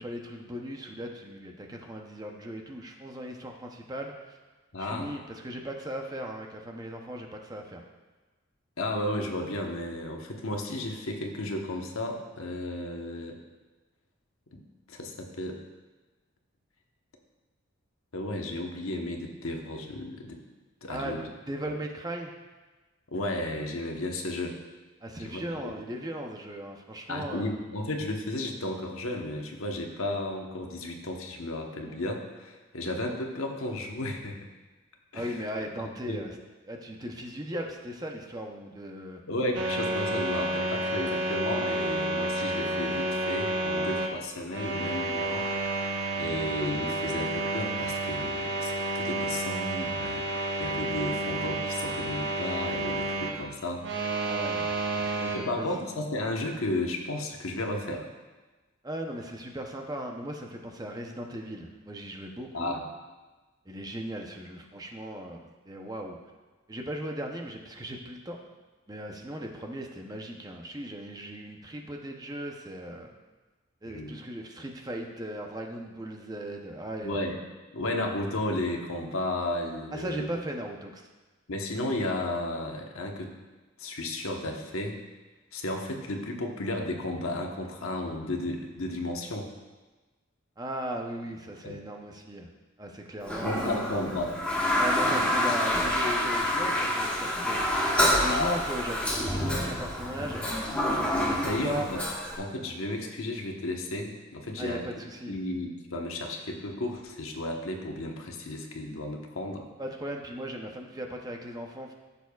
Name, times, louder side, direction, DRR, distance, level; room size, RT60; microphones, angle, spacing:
voice 1, 0.0-4.4 4.8-7.9 20.9-22.3 25.0-27.6 35.1-36.3 36.7-39.2 54.3-55.7 58.8-62.8 63.7-66.2 66.7-68.4 68.9-73.1 73.8-77.2 79.9-81.1 90.6-92.5 92.8-94.0 94.8-97.6 98.2-100.7 101.3-101.9 104.6-105.3 109.8-111.9, equal, 20° right, 2 dB, 0.7 m, -37 dB
voice 2, 4.7-5.1 8.8-13.4 14.5-14.6 14.9-15.6 18.1-20.4 20.8-21.3 23.1-24.6 25.2-25.8 27.1-34.4 35.1-35.3 36.1-36.2 39.3-53.8 55.3-58.1 62.5-62.8 73.8-74.2 77.0-77.4 77.7-80.3 81.5-83.3 83.8-85.0 85.5-89.5 91.6-91.8 93.4-94.4 98.3-98.7 100.7-101.0 101.4-102.0 102.4-104.8 105.3-109.6, left 1 dB, 80° left, 2 dB, 1.1 m, -33 dB
sound 1, 39.5-44.1 44.5-53.3 53.7-55.4, right 2 dB, 55° right, 1.1 m, -30 dB
Toilet flush, 93.2-102.4, left 1 dB, 5° left, 1.4 m, -27 dB
15.0 x 6.9 x 2.4 m, 1.2 s
head